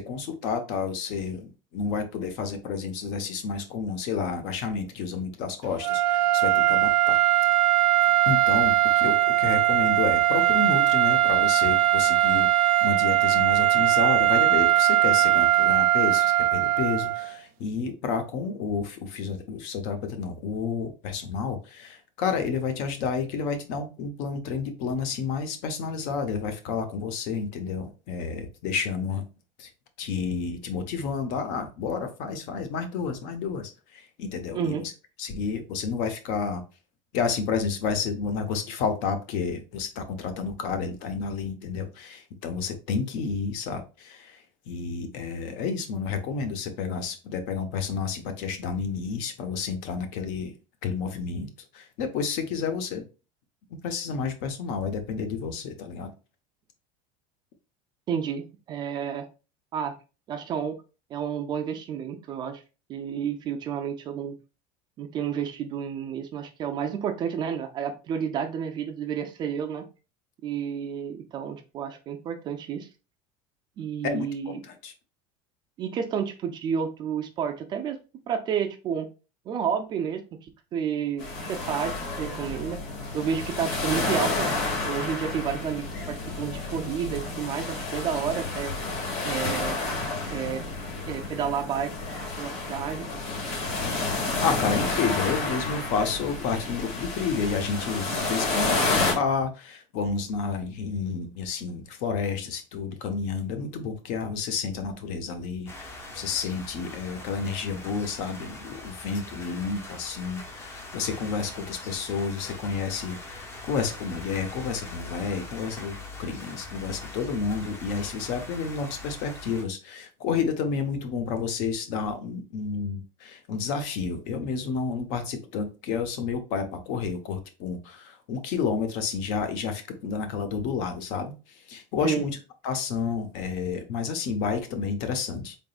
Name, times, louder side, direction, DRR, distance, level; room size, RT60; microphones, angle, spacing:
voice 1, 0.0-7.2 8.3-29.2 29.6-29.7 30.0-34.9 35.2-36.6 37.1-50.5 50.8-53.0 53.8-56.1 74.0-74.3 74.6-74.9 94.4-132.4 132.6-135.6, left 5 dB, 55° left, 8 dB, 0.8 m, -30 dB
sound 1, 5.8-17.3, right 14 dB, 80° right, 0.6 m, -20 dB
voice 2, 58.1-59.3 59.7-60.0 60.3-60.8 61.1-62.6 62.9-64.3 65.0-69.9 70.4-72.9 73.8-74.6 75.8-78.0 78.3-79.1 79.5-82.8 83.1-84.5 84.8-88.7 89.2-89.8 90.3-90.7 91.1-91.9 92.4-93.1 132.0-132.3, right 8 dB, 25° right, 7 dB, 0.4 m, -30 dB
sound 2, 81.2-99.1, left 3 dB, 70° left, 2.1 m, -30 dB
sound 3, 105.7-119.6, left 2 dB, 15° left, 0.7 m, -42 dB
3.9 x 3.6 x 2.4 m, 0.32 s
cardioid pair, 170°, 16 cm